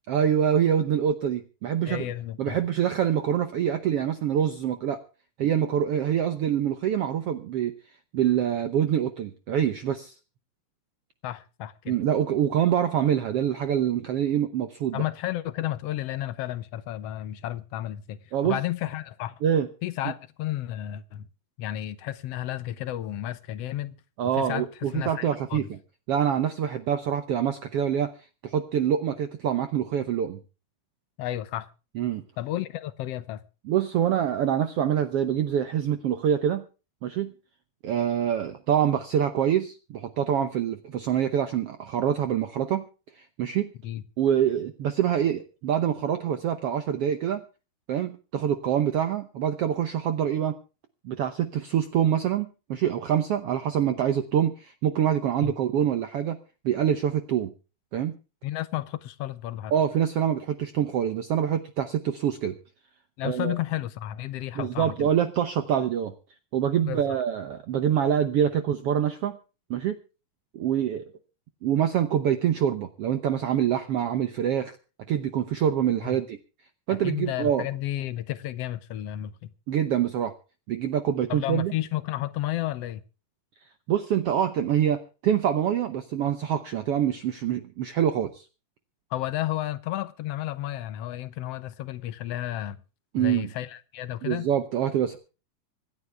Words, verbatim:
ايوه هي ودن القطه دي ما بحبش أك... هي ما المكرونة. بحبش ادخل المكرونه في اي اكل، يعني مثلا رز مك... لا هي المكرونه، هي قصدي الملوخيه معروفه ب... بال... بودن القطه دي عيش بس. صح صح كده. م، لا وك... وكمان بعرف اعملها، ده الحاجه اللي مخليني ايه مبسوط اما بقى. حلو كده ما تقول لي، لان انا فعلا مش عارف بقى- مش عارف بتتعمل ازاي. اه بص. وبعدين في حاجه صح، ايه. في ساعات بتكون آه، يعني تحس انها لازجه كده وماسكه جامد، وفي اه ساعات و- تحس وفي انها ساعات بتبقى سايبه خفيفه. خالص. لا انا عن نفسي بحبها بصراحه بتبقى ماسكه كده، واللي هي تحط اللقمه كده تطلع معاك ملوخيه في اللقمه. ايوه صح. امم. طب قول لي كده الطريقه بتاعتك. بص هو انا انا عن نفسي بعملها ازاي، بجيب زي حزمه ملوخيه كده ماشي. آه طبعا بغسلها كويس، بحطها طبعا في ال- في الصينيه كده عشان اخرطها بالمخرطه ماشي. دي. وبسيبها ايه بعد ما اخرطها بسيبها بتاع عشر دقايق كده فاهم، تاخد القوام بتاعها. وبعد كده بخش احضر ايه بقى، بتاع ست فصوص توم مثلا ماشي، او خمسه على حسب ما انت عايز التوم. ممكن واحد يكون عنده قولون ولا حاجه بيقلل شويه في التوم فاهم. في ناس ما بتحطش خالص برضه حتى. اه في ناس فعلا ما بتحطش توم خالص، بس انا بحط بتاع ست فصوص كده. لا بس هو بيكون حلو صراحه، بيدي ريحه وطعم بالظبط اه كده. اللي هي الطشه بتاعتي دي اه. وبجيب بالظبط. آه، بجيب معلقه كبيره كده كزبره ناشفه ماشي. و... ومثلا كوبايتين شوربه، لو انت مثلا عامل لحمه عامل فراخ اكيد بيكون في شوربه من الحاجات دي. فانت اكيد بتجيب الحاجات اه دي بتفرق جامد في الملوخيه. جدا بصراحه، بتجيب بقى طب كوبايتين لو ما شوربه. فيش ممكن احط ميه ولا ايه؟ بص انت اه تم- هي تنفع بميه بس ما انصحكش، هتبقى مش مش مش, مش حلوه خالص. هو ده هو طب انا كنت بنعملها بميه، يعني هو يمكن هو ده السبب اللي بيخليها زي امم. سايله زياده وكده. بالظبط اه تبقى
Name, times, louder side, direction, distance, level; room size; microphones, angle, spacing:
voice 1, 0.1-2.0 2.4-5.0 5.4-7.7 8.1-10.1 11.9-15.0 18.3-18.6 19.4-19.7 24.2-25.8 26.1-28.1 28.4-30.4 32.0-32.2 33.7-36.6 37.0-37.3 37.8-42.8 43.2-43.7 44.2-47.4 47.9-50.5 51.0-56.4 56.6-57.5 57.9-58.1 59.7-62.6 63.2-63.5 64.5-66.1 66.5-69.4 69.7-70.0 70.5-71.1 71.6-74.7 75.1-76.4 76.9-77.6 79.7-80.3 80.7-81.7 83.9-88.4 93.1-93.5 94.2-95.2, right 9 dB, 65° right, 1.5 m, -25 dB
voice 2, 1.9-2.6 11.2-12.0 14.9-19.3 19.8-21.3 21.6-23.9 24.3-24.7 24.9-25.7 31.2-31.7 32.4-33.4 43.8-44.0 55.4-55.5 58.4-59.7 63.2-65.1 66.8-67.1 76.0-76.2 76.9-79.5 81.3-83.0 89.1-92.8 93.2-94.5, left 14 dB, 70° left, 1.6 m, -32 dB
26.0 x 9.6 x 3.4 m
omnidirectional pair, 3.6 m